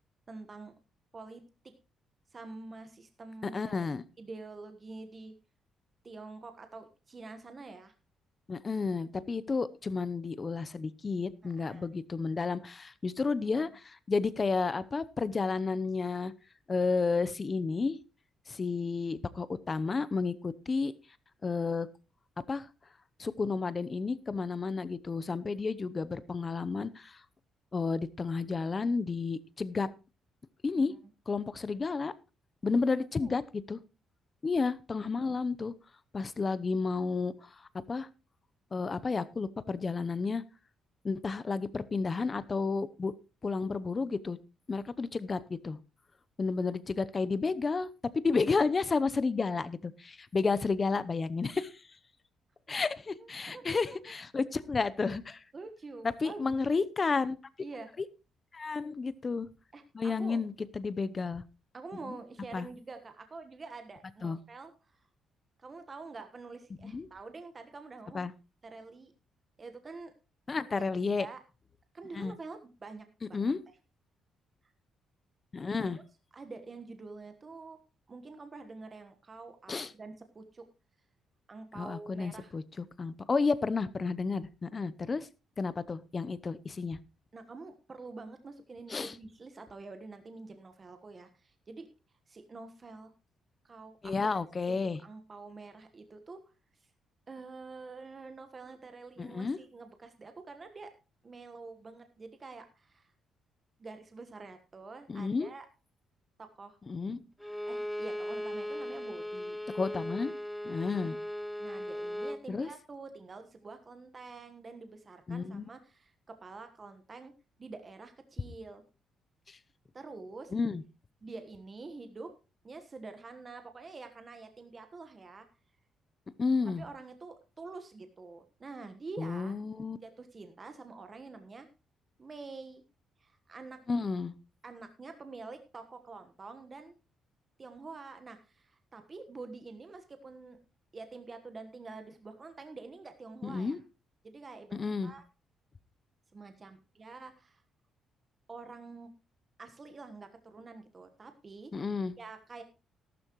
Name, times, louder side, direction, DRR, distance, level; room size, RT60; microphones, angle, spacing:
voice 1, 0.3-0.7 1.1-1.4 2.3-3.9 4.2-5.3 6.0-7.9 11.4-11.9 30.8-31.0 33.2-33.3 53.2-54.0 55.5-56.8 57.6-57.9 59.7-60.4 61.7-65.1 65.6-68.2 68.6-69.1 69.6-70.1 70.7-70.9 71.2-71.4 71.9-73.5 75.8-75.9 76.3-77.8 78.1-80.6 81.5-82.5 87.3-91.9 92.3-93.1 93.6-94.1 94.7-94.8 95.0-96.4 96.8-96.9 97.3-100.9 101.2-103.1 103.8-105.7 106.4-106.8 107.7-109.6 111.6-117.3 117.6-118.8 119.9-120.5 121.2-122.3 122.6-125.5 126.8-129.6 130.0-131.7 132.2-132.8 133.2-133.8 134.6-137.0 137.6-140.6 140.9-143.8 144.2-145.2 146.3-147.6 148.5-149.1 149.6-151.9 152.2-152.6, right 3 dB, 35° right, 7 dB, 1.3 m, -47 dB
voice 2, 3.4-4.0 8.5-16.3 16.7-18.0 18.5-20.9 21.4-21.9 22.5-22.7 23.2-27.2 27.7-29.9 30.6-30.9 31.3-32.1 32.6-33.8 34.4-35.7 36.1-37.5 37.9-38.1 38.7-40.4 41.0-43.1 43.4-44.4 44.7-45.8 46.4-47.9 48.1-51.8 52.7-55.4 56.0-57.4 58.5-59.5 59.9-61.4 62.1-62.2 62.5-62.7 64.2-64.4 66.8-67.1 68.1-68.3 70.5-71.3 72.1-72.3 73.3-73.6 75.5-76.0 79.7-79.9 81.7-85.3 85.6-87.0 88.9-89.1 94.0-95.0 99.2-99.6 105.1-105.5 106.9-107.2 109.7-110.3 110.6-111.2 112.5-112.7 115.3-115.7 119.5-119.6 120.5-120.8 126.4-126.8 129.2-130.0 133.9-134.3 143.4-143.8 144.7-145.1 151.7-152.1, left 4 dB, 35° left, 16 dB, 0.8 m, -31 dB
Bowed string instrument, 107.4-112.4, equal, 5° left, 0.5 m, -38 dB
13.5 x 12.0 x 3.1 m, 0.31 s
cardioid pair, 90°, 0 cm